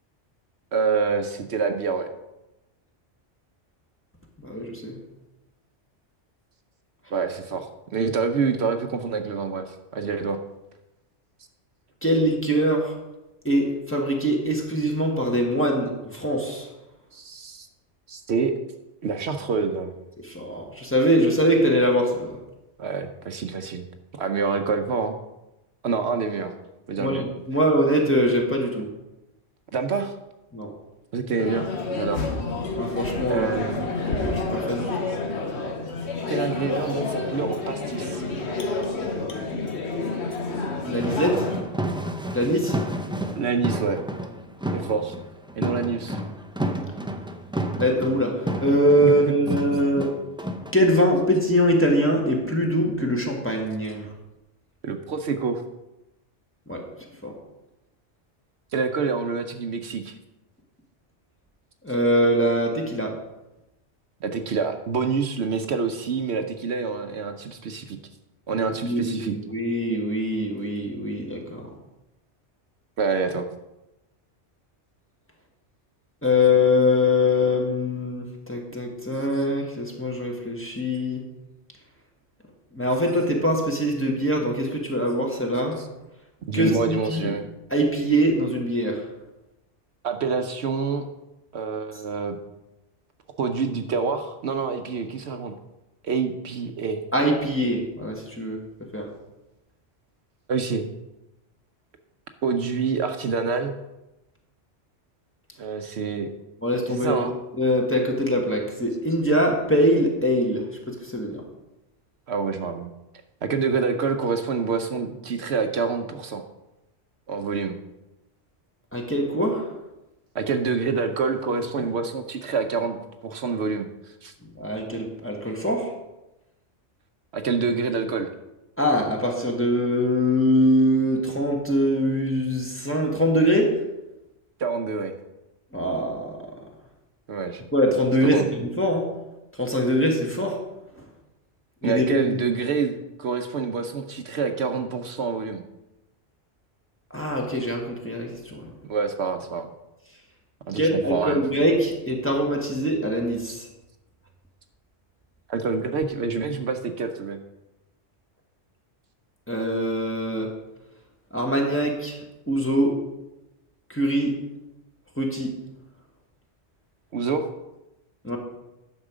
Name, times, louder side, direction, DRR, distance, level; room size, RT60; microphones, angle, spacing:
voice 1, 0.7-2.1 7.1-10.4 17.1-17.7 18.1-18.5 19.0-19.9 22.8-23.8 24.1-25.2 25.8-26.5 26.9-27.2 29.7-30.1 31.1-32.2 33.3-33.9 36.3-38.2 43.4-44.0 44.7-45.2 45.6-46.2 49.0-49.1 54.8-55.6 58.7-60.2 64.2-68.0 68.5-69.3 73.0-73.5 85.8-85.9 86.5-87.5 90.0-91.1 91.5-92.4 93.4-95.5 96.0-97.0 100.5-100.8 102.4-103.7 105.6-106.3 106.9-107.3 112.3-112.9 113.4-116.4 117.3-117.8 120.3-123.0 123.2-124.3 127.3-128.3 134.6-135.1 137.3-137.6 138.2-138.5 141.8-145.6 148.8-149.7 150.7-151.4 153.5-153.6 155.5-157.4 167.1-167.5, right 5 dB, 65° right, 6 dB, 1.0 m, -27 dB
voice 2, 4.4-5.0 12.0-13.0 13.4-16.7 20.2-22.4 27.0-28.9 30.5-30.7 32.7-33.5 34.0-34.9 40.8-41.5 42.3-42.8 47.8-50.1 50.7-54.1 56.7-56.9 57.2-57.3 61.8-63.2 68.6-71.7 76.2-81.2 82.7-85.8 86.5-87.3 87.7-89.0 97.1-98.6 98.9-99.1 106.6-107.3 107.6-111.4 118.9-119.7 124.6-125.9 128.8-133.8 135.7-136.4 137.7-139.1 139.6-140.6 141.8-142.2 147.1-148.7 150.7-153.7 159.5-160.5 161.3-162.2 162.5-163.0 163.9-164.4 165.2-165.5 168.2-168.4, equal, 10° left, -1 dB, 1.4 m, -23 dB
sound 1, 31.4-41.6, left 3 dB, 65° left, 1.4 m, -29 dB
sound 2, 41.0-51.4, right 1 dB, 5° right, 0.4 m, -31 dB
10.0 x 6.4 x 4.9 m, 0.95 s
omnidirectional pair, 1.2 m